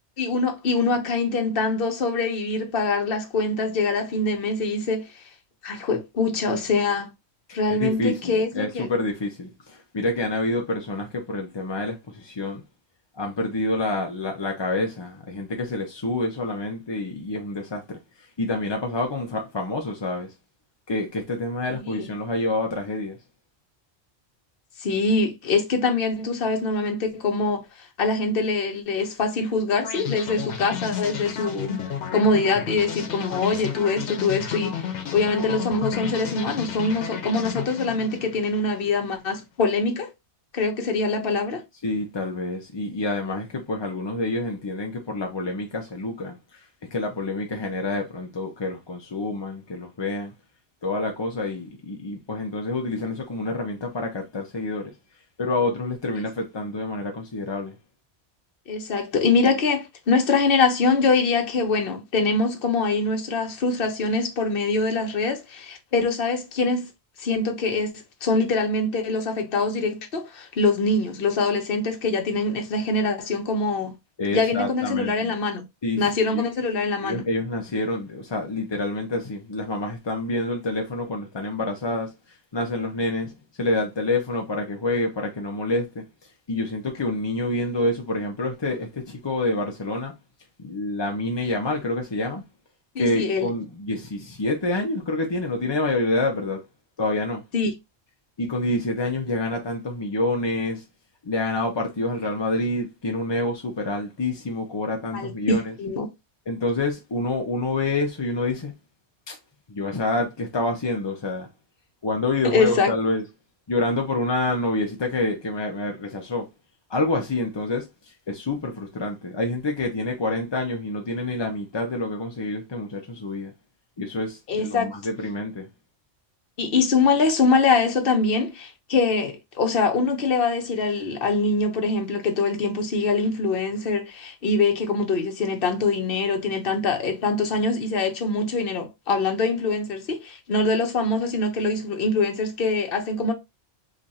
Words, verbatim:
Y uno, y uno acá intentando sobrevivir, pagar las cuentas, llegar a fin de mes y dice, ay, pucha, o sea, Es realmente, ¿qué difícil, es lo es que... súper difícil. Mira que han habido personas que por el tema de la exposición han perdido la, la- la cabeza. Hay gente que se les sube solamente y, y es un desastre. Y también ha pasado con fa- famosos, ¿sabes? Que, que este tema de la Sí, exposición los ha llevado a tragedias. sí, es que también tú sabes normalmente cómo a la gente le, le es fácil juzgar, sí, desde su casa, desde su comodidad y decir como, oye, tú esto, tú esto, y obviamente los famosos son seres humanos, son noso- como nosotros, solamente que tienen una vida más polémica, creo que sería la palabra. Sí, tal vez. Y, y además es que pues algunos de ellos entienden que por la polémica se lucran. Es que la polémica genera de pronto que los consuman, que los vean, toda la cosa y, y- y, pues entonces utilizan eso como una herramienta para captar seguidores. Pero a otros les termina afectando de manera considerable. Exacto. Y mira que nuestra generación, yo diría que, bueno, tenemos como ahí nuestras frustraciones por medio de las redes, pero ¿sabes quiénes siento que es, son literalmente los afectados directos? Los niños, los adolescentes que ya tienen esta generación como, ya vienen con el celular en Exactamente. la mano, Sí, sí, nacieron con sí. el celular en la Ellos, mano. ellos nacieron, o sea, literalmente así. Las mamás están viendo el teléfono cuando están embarazadas, nacen los nenes, se le da el teléfono para que juegue, para que no moleste. Y yo siento que un niño viendo eso, por ejemplo, este, este chico de Barcelona, Lamine Yamal, creo que se llama, Sí, sí, que él. con diecisiete años creo que tiene, no tiene mayoría de edad, ¿verdad? Todavía no. Sí, Y con diecisiete años ya gana tantos millones, le ha ganado partidos al Real Madrid, tiene un ego súper altísimo, cobra tantos millones. altísimo. Entonces uno, uno ve eso y uno dice, yo a esa edad, ¿qué estaba haciendo? O sea, jugando videojuegos tal Exacto. vez, llorando por una noviecita que, que me, me rechazó. Algo así, entonces es súper frustrante. Hay gente que tiene cuarenta años y no tiene ni la mitad de lo que ha conseguido este muchacho en su vida. Y eso es de lo más Exacto. deprimente. Y, y súmale, súmale a eso también que, o sea, uno que le va a decir al, al niño, por ejemplo, que todo el tiempo sigue al influencer y ve que, como tú dices, tiene tanto dinero, tiene tanta, eh, tantos años y se ha hecho mucho dinero, hablando de influencers, ¿sí? No de los famosos, sino que los influ- influencers que hacen como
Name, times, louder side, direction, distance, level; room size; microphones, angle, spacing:
voice 1, 0.2-5.1 5.6-7.1 7.5-8.9 21.8-22.1 24.8-27.6 28.0-31.8 32.1-40.1 40.5-41.6 58.7-66.9 67.2-67.9 68.2-73.9 74.3-75.6 76.0-77.2 92.9-93.5 97.5-97.7 105.1-106.1 112.4-112.9 124.5-124.9 126.6-143.3, left 3 dB, 55° left, 1.0 m, -23 dB
voice 2, 7.5-12.6 13.2-20.3 20.9-23.2 41.8-50.3 50.8-54.9 55.4-57.8 74.2-75.3 75.8-76.4 77.0-82.1 82.5-83.3 83.6-86.0 86.5-90.1 90.6-92.4 93.0-96.6 97.0-97.4 98.4-100.8 101.2-105.7 106.5-108.7 109.3-109.4 109.7-111.5 112.0-113.2 113.7-116.5 116.9-123.5 124.0-125.7, left 2 dB, 35° left, 0.4 m, -27 dB
sound 1, 29.8-38.9, left 8 dB, 90° left, 1.0 m, -32 dB
3.0 x 2.5 x 4.0 m
omnidirectional pair, 1.2 m